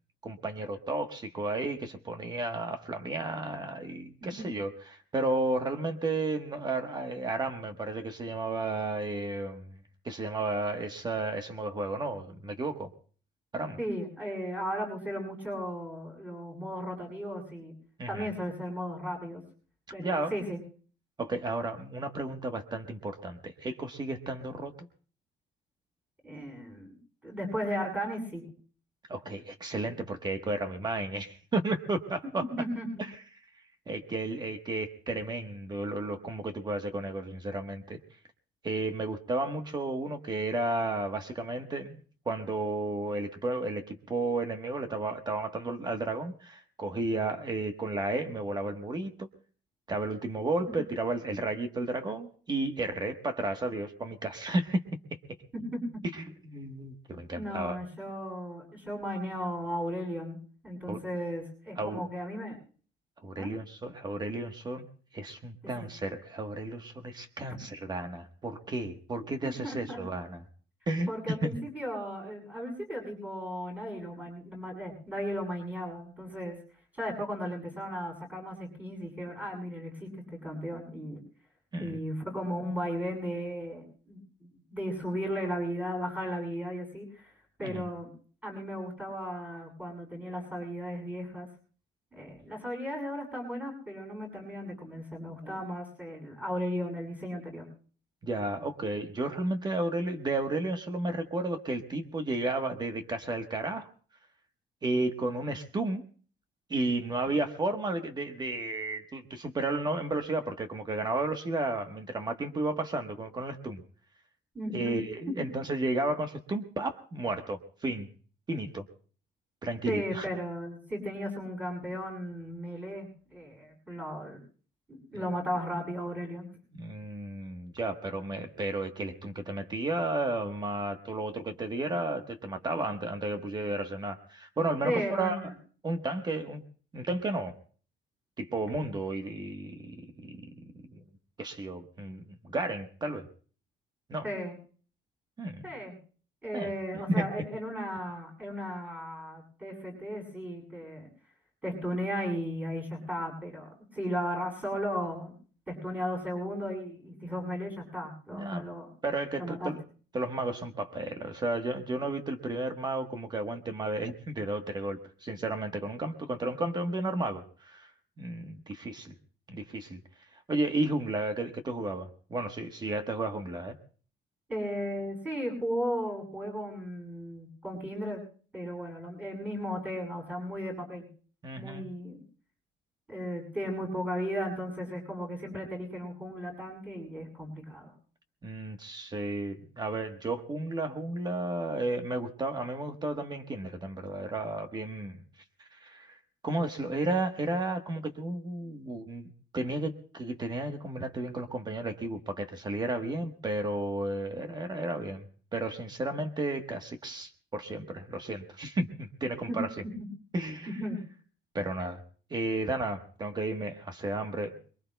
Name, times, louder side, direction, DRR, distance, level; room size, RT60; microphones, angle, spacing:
voice 1, 0.2-9.7 10.0-12.9 13.5-13.8 18.0-18.3 20.0-20.3 21.2-24.9 29.1-32.4 33.0-33.2 33.9-38.0 38.6-49.3 49.9-54.8 56.1-57.8 60.9-61.0 61.8-62.1 63.2-64.9 65.1-70.4 70.9-71.5 81.7-82.0 87.6-87.9 95.4-95.6 98.2-103.9 104.8-106.0 106.7-113.8 114.7-118.1 118.5-118.8 119.6-120.2 125.1-125.2 126.7-134.9 135.2-135.4 135.8-136.6 136.9-137.5 138.4-141.0 141.4-143.3 144.1-144.3 145.4-145.7 146.5-146.7 147.1-147.3 158.3-158.6 159.0-159.8 160.1-167.9 168.2-169.1 169.5-170.0 170.5-173.8 181.4-181.9 188.4-195.2 195.6-205.3 205.5-209.7 210.3-210.7 211.5-212.0 212.3-214.6, right 2 dB, 25° right, 6 dB, 1.2 m, -33 dB
voice 2, 13.8-17.7 18.1-19.4 19.9-20.6 26.2-26.9 27.2-28.4 32.6-33.0 55.5-55.8 57.4-60.4 60.6-62.6 63.4-63.5 65.6-65.9 67.5-67.6 69.6-70.0 71.1-76.6 77.0-81.2 81.8-87.3 87.6-88.1 88.4-91.5 92.1-97.7 114.5-115.0 119.9-124.4 124.9-126.5 134.8-135.5 144.2-144.5 145.6-145.9 146.4-151.1 151.6-155.3 155.7-158.9 159.4-159.7 174.5-178.2 178.5-181.1 181.5-182.2 183.1-187.9 209.5-209.6 210.7-211.0, equal, 10° right, 0 dB, 7.8 m, -35 dB
27.0 x 22.5 x 2.3 m, 0.42 s
cardioid pair, 160°, 18 cm